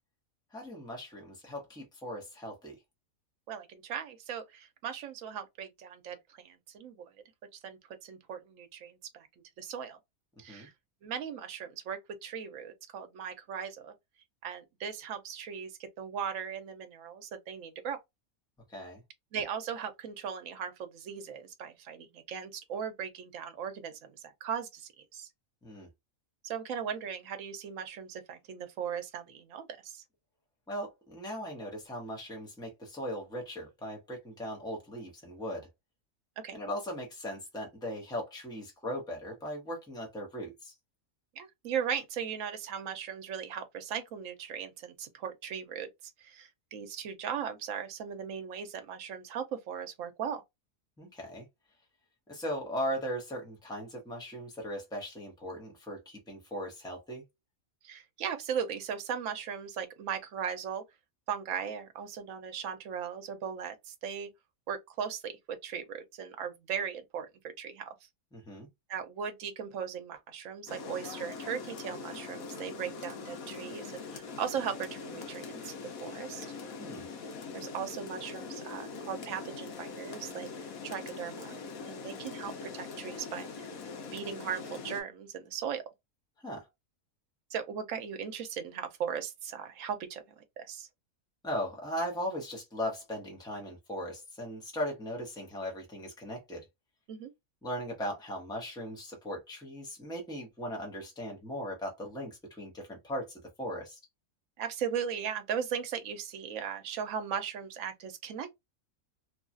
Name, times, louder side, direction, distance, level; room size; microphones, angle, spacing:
voice 1, 0.5-2.8 10.5-10.7 18.7-19.0 25.6-25.9 30.7-35.7 36.5-40.7 51.0-51.4 52.3-57.2 68.3-68.7 76.8-77.0 86.4-86.7 91.4-96.6 97.6-104.0, equal, 5° left, 0.9 m, -38 dB
voice 2, 3.5-7.1 7.6-9.3 9.6-10.0 10.4-10.7 11.0-13.9 14.4-18.0 19.3-25.3 26.4-30.0 36.4-36.6 41.4-45.9 46.2-50.4 57.8-60.8 61.3-64.3 64.7-68.0 68.9-75.8 76.0-76.5 77.5-80.5 80.8-83.7 84.1-85.8 87.5-90.9 97.1-97.3 104.6-108.5, right 7 dB, 70° right, 1.0 m, -38 dB
Rain, 70.7-85.0, left 4 dB, 80° left, 1.2 m, -42 dB
3.0 x 2.3 x 2.6 m
omnidirectional pair, 1.4 m